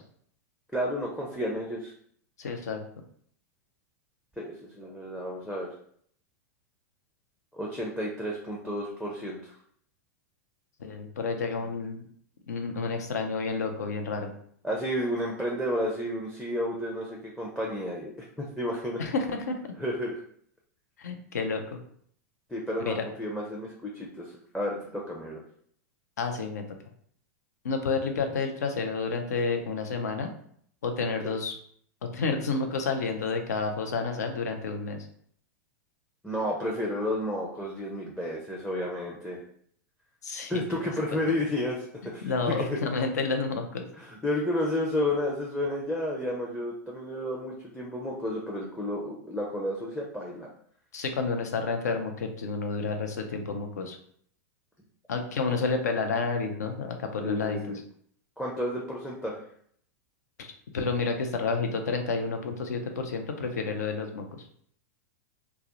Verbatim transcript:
Claro, no confía en ellos. Sí, exacto. Sí, eso es la verdad, vamos a ver. ochenta y tres punto dos por ciento. Sí, por ahí llega un, un, un extraño bien loco, bien raro. Así, un emprendedor, así, un C E O de no sé qué compañía. y- ¿Te imaginas? Qué loco. Sí, pero no Mira. confío más en mis cuchitos. A ver, te toca, mira. Ah, sí, me toca. No poder limpiarte el trasero durante una semana o tener dos, o tener dos mocos saliendo de cada fosa nasal durante un mes. No, prefiero los mocos diez mil veces, obviamente. ¿Tú Sí, qué esto- preferirías? no, obviamente los mocos. El culo se suena, se suena ya, digamos, yo también he dado mucho tiempo mocoso, pero el culo, la cola sucia, paila. Sí, cuando uno está re enfermo, que pues, uno dura el resto del tiempo mocoso. Aunque a uno se le pela la nariz, ¿no? Acá por los Sí, sí, laditos. sí. ¿Cuánto es de porcentaje? Pero mira que está rebajito, treinta y uno punto siete por ciento prefiere lo de los mocos.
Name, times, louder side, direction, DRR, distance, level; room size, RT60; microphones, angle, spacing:
voice 1, 0.7-1.9 4.4-5.7 7.5-9.6 14.6-19.0 19.8-20.2 22.5-25.4 36.2-39.4 40.5-41.8 42.0-42.7 44.0-50.5 57.2-57.8 58.4-59.4, left 1 dB, 5° left, -2 dB, 0.4 m, -31 dB
voice 2, 2.4-2.8 10.8-12.1 12.5-14.3 19.0-19.5 21.0-21.8 22.9-23.0 26.2-26.6 27.6-30.3 30.8-31.5 32.0-35.0 40.2-40.8 42.2-43.9 50.9-54.0 55.1-57.6 60.4-60.5 60.7-64.5, left 4 dB, 75° left, 5 dB, 0.4 m, -30 dB
2.3 x 2.0 x 2.7 m, 0.62 s
hypercardioid pair, 100°, 9 cm